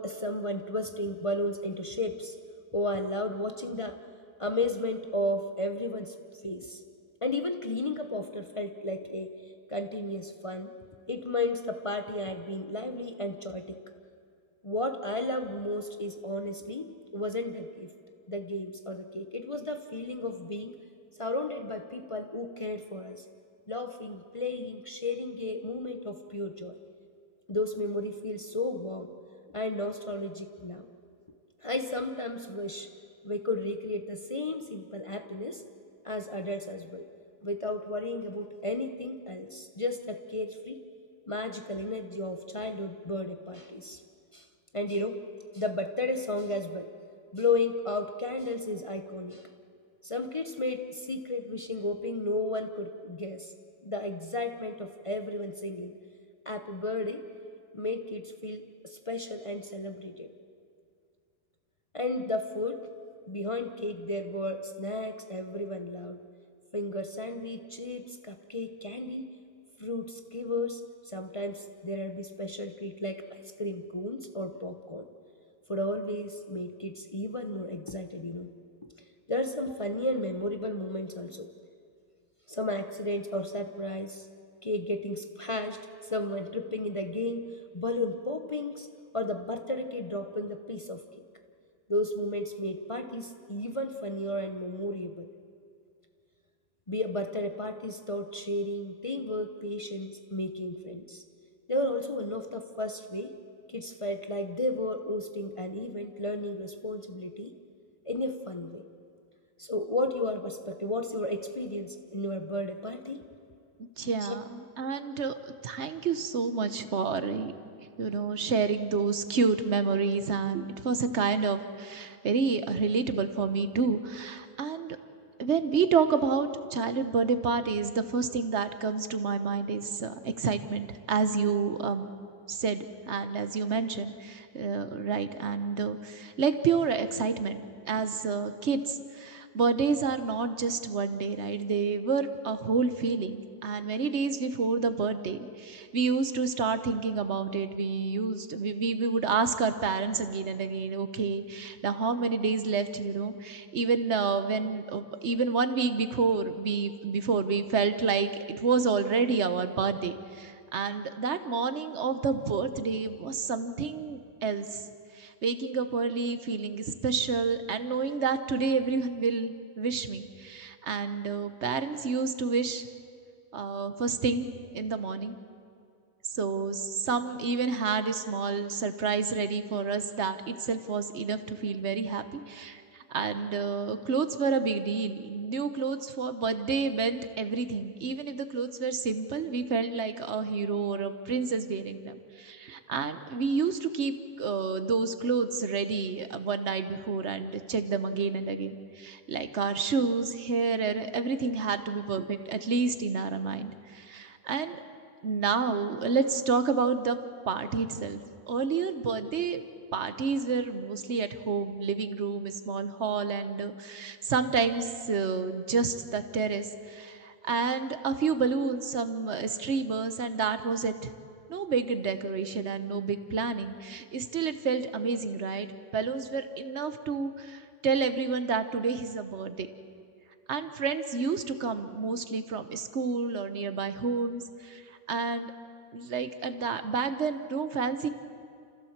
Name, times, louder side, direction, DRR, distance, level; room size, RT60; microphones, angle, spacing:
voice 1, 0.0-2.3 2.7-4.0 4.4-6.1 6.4-6.8 7.2-9.3 9.7-10.7 11.1-13.8 14.6-17.9 18.3-20.8 21.2-23.2 23.7-26.8 27.5-29.1 29.5-30.9 31.6-32.9 33.2-35.6 36.0-37.1 37.4-40.8 41.3-44.0 44.3-44.5 44.7-45.2 45.5-46.9 47.3-49.5 50.0-53.5 53.8-56.0 56.4-57.2 57.7-60.3 61.9-62.9 63.3-66.2 66.7-69.3 69.8-75.1 75.7-78.5 79.3-81.5 82.5-84.3 84.6-88.9 89.1-91.0 91.9-95.3 96.9-101.2 101.7-103.3 103.7-107.5 108.0-108.8 109.6-113.2 114.2-114.3, left 2 dB, 35° left, 6 dB, 0.5 m, -33 dB
voice 2, 114.0-115.3 115.6-117.5 118.0-125.0 125.4-132.1 132.5-164.8 165.1-172.8 173.5-174.5 174.7-175.4 176.4-204.8 205.2-207.2 207.5-208.2 208.5-209.6 209.9-221.1 221.5-225.7 225.9-229.7 230.5-234.8 235.1-235.5 235.9-238.1, right 5 dB, 45° right, 10 dB, 1.0 m, -29 dB
29.5 x 15.0 x 7.3 m, 2.3 s
omnidirectional pair, 2.0 m